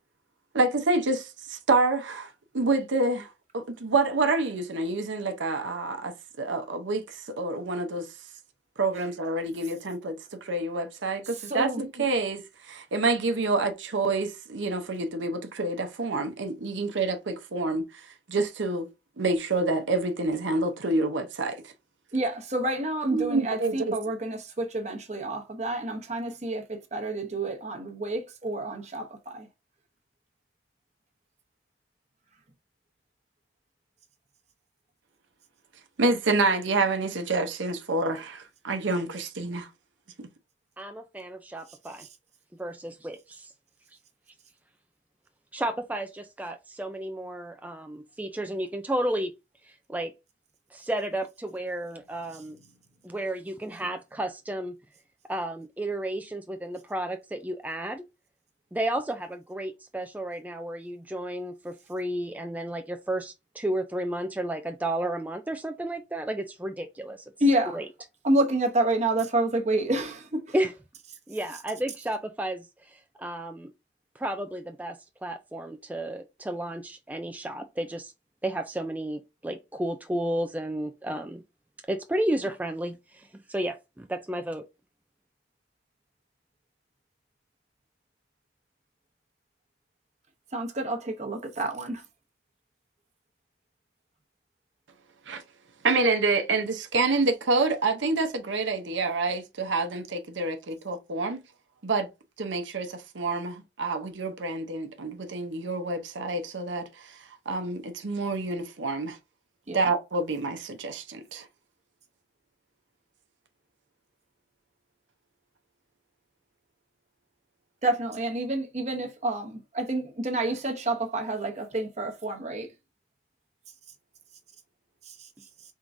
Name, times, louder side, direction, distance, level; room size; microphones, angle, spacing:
voice 1, 0.5-2.3 2.5-3.3 3.5-8.1 8.8-18.9 19.2-21.7 23.1-23.9 36.0-39.7 95.3-95.4 95.8-101.4 101.8-102.1 102.4-107.1 107.5-109.2 109.7-111.5, right 3 dB, 85° right, 0.8 m, -27 dB
voice 2, 11.2-11.8 22.1-29.5 42.0-42.1 67.4-67.8 68.2-70.5 90.5-92.0 109.7-109.8 117.8-122.7 125.0-125.3, right 1 dB, 35° right, 0.9 m, -29 dB
voice 3, 40.8-42.1 42.6-43.5 45.5-49.3 49.6-50.1 50.7-52.6 53.0-54.8 55.3-58.0 58.7-67.2 67.7-67.8 70.5-70.7 71.3-73.7 74.2-78.1 78.4-81.4 81.9-84.6, right 1 dB, 10° right, 0.3 m, -32 dB
4.6 x 3.7 x 2.6 m
head